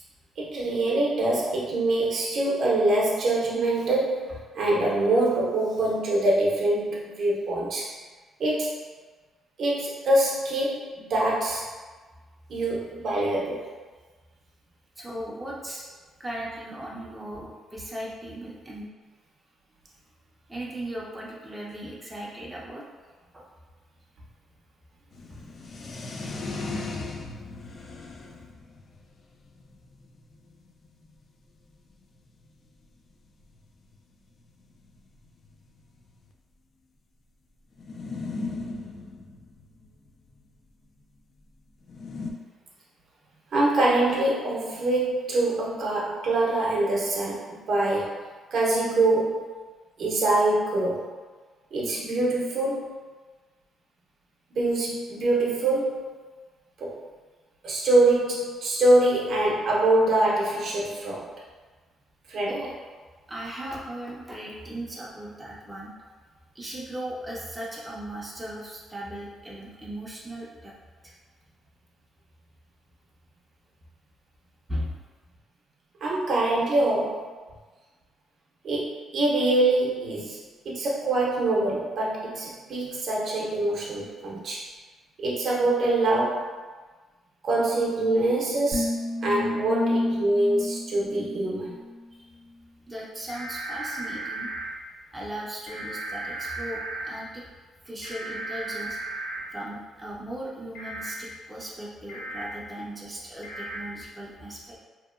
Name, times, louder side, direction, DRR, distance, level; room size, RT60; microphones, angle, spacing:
voice 1, 0.4-7.9 8.4-8.7 9.6-11.6 12.5-13.7 43.5-48.2 48.5-49.5 50.0-51.1 51.7-53.0 54.6-56.2 56.8-57.0 57.6-61.3 62.3-62.5 76.0-77.2 78.6-80.4 80.6-84.6 85.2-86.5 87.4-91.8, right 2 dB, 60° right, -4 dB, 0.6 m, -24 dB
voice 2, 15.0-15.8 16.2-18.9 20.5-22.8 23.3-23.5 62.5-62.8 63.3-65.9 66.5-70.7 71.0-71.1 74.7-75.0 92.1-92.3 92.9-94.5 95.1-97.5 97.8-99.0 99.5-104.8, right 1 dB, 15° right, -5 dB, 0.4 m, -37 dB
sound 1, 25.1-31.2 31.9-32.2 32.4-32.7 33.6-33.7 33.9-34.0 34.8-36.3 37.8-40.4 41.8-42.3, left 3 dB, 50° left, 0.3 m, -37 dB
sound 2, 88.7-92.1, left 2 dB, 65° left, 1.1 m, -30 dB
sound 3, 93.3-94.6 95.7-97.0 98.0-99.4 100.7-101.1 102.1-102.4 103.4-103.8, right 2 dB, 90° left, 1.4 m, -35 dB
2.7 x 2.1 x 2.4 m, 1.4 s
cardioid pair, 90°, 0 cm